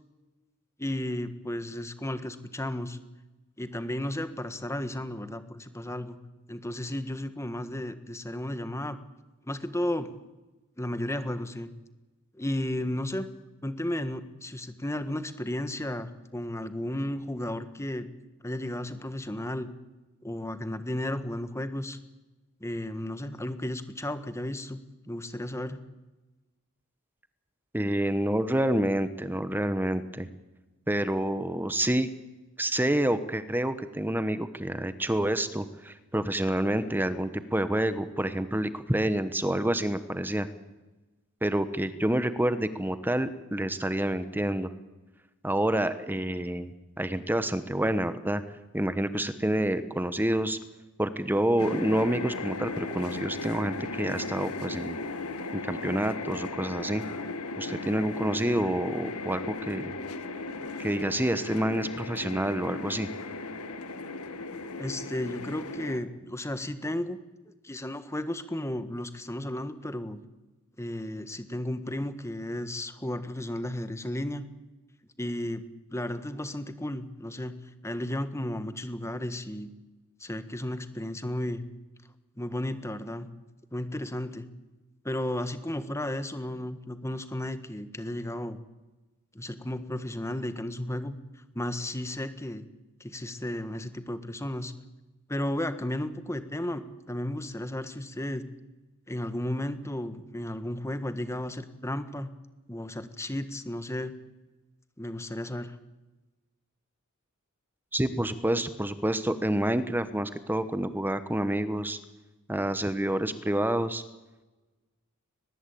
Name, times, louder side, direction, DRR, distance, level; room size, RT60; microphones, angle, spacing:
voice 1, 0.8-3.0 3.6-6.2 6.5-9.0 9.4-10.1 10.8-11.7 12.3-13.3 13.6-18.1 18.4-19.7 20.2-22.0 22.6-24.8 25.1-25.8 64.8-67.2 67.6-70.2 70.8-74.5 75.2-75.6 75.9-77.5 77.8-79.7 80.2-81.6 82.4-83.3 83.7-84.5 85.0-88.6 89.3-91.2 91.5-92.6 93.0-94.7 95.3-98.5 99.1-102.3 102.7-104.1 105.0-105.8, left 1 dB, 15° left, 11 dB, 1.5 m, -33 dB
voice 2, 27.7-30.3 30.9-32.1 32.6-40.5 41.4-44.7 45.4-48.4 48.7-50.6 51.0-55.0 55.5-57.0 57.6-60.0 60.8-63.1 107.9-112.0 112.5-114.0, right 1 dB, 10° right, 12 dB, 1.1 m, -28 dB
sound 1, 51.6-66.0, left 3 dB, 80° left, 1.9 m, -36 dB
22.5 x 20.5 x 8.6 m, 1.1 s
head